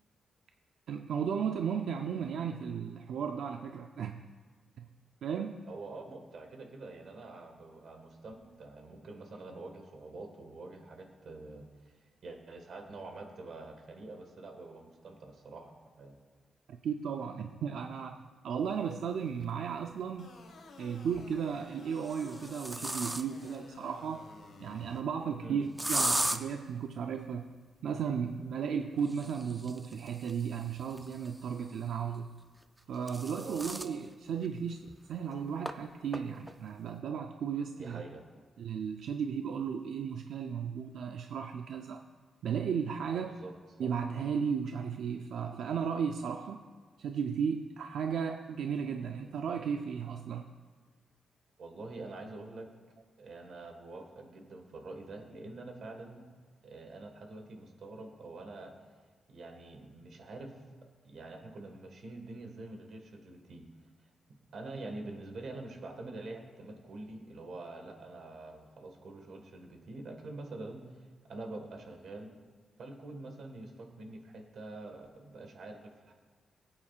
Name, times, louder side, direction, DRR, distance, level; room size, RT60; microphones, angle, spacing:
voice 1, 0.9-4.2 4.8-4.9 5.2-5.6 16.7-20.3 20.8-24.3 24.6-27.4 27.8-32.3 32.9-34.8 35.1-38.0 38.6-42.0 42.4-43.4 43.8-46.6 47.0-50.5, right 7 dB, 85° right, 5 dB, 0.5 m, -35 dB
voice 2, 5.6-15.7 16.0-16.2 25.4-25.6 33.4-33.6 37.7-38.2 43.2-43.5 51.6-52.7 53.2-56.2 56.6-58.7 59.3-60.6 61.0-63.6 64.5-71.0 71.3-72.3 72.8-76.1, right 2 dB, 60° right, 4 dB, 1.6 m, -46 dB
sound 1, 19.4-19.5 20.9-21.4 22.0-23.5 25.8-26.4 29.0-31.6 32.6-34.0 34.4-34.5 34.9-35.0 35.6-35.7 36.1-36.5, right 1 dB, 10° right, 0.5 m, -36 dB
game over, 20.2-25.0, left 3 dB, 80° left, 1.5 m, -53 dB
20.0 x 8.7 x 2.4 m, 1.5 s
wide cardioid pair, 160°, 0 cm